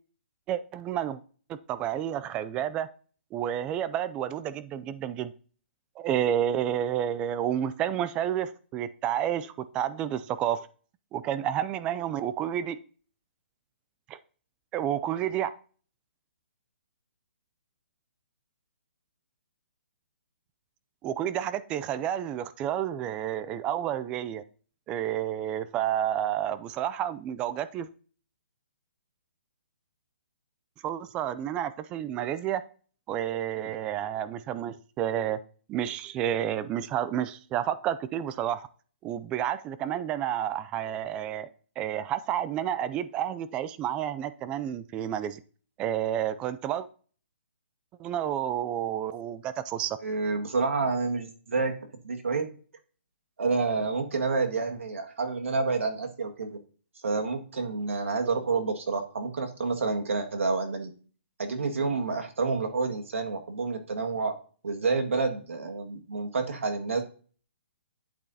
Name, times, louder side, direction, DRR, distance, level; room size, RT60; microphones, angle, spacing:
voice 1, 0.5-1.2 1.5-2.9 3.3-5.3 6.0-10.7 11.1-12.8 14.1-14.2 14.7-15.5 21.0-24.4 24.9-27.9 30.8-32.6 33.1-35.4 35.7-38.7 39.0-41.5 41.8-45.4 45.8-46.9 48.0-50.0, right 10 dB, 15° right, 14 dB, 0.3 m, -30 dB
voice 2, 50.0-51.7 52.0-52.5 53.4-56.5 57.0-60.9 61.4-64.3 64.6-67.0, right 4 dB, 85° right, 4 dB, 1.9 m, -29 dB
12.0 x 8.5 x 2.8 m, 0.41 s
hypercardioid pair, 160°, 7 cm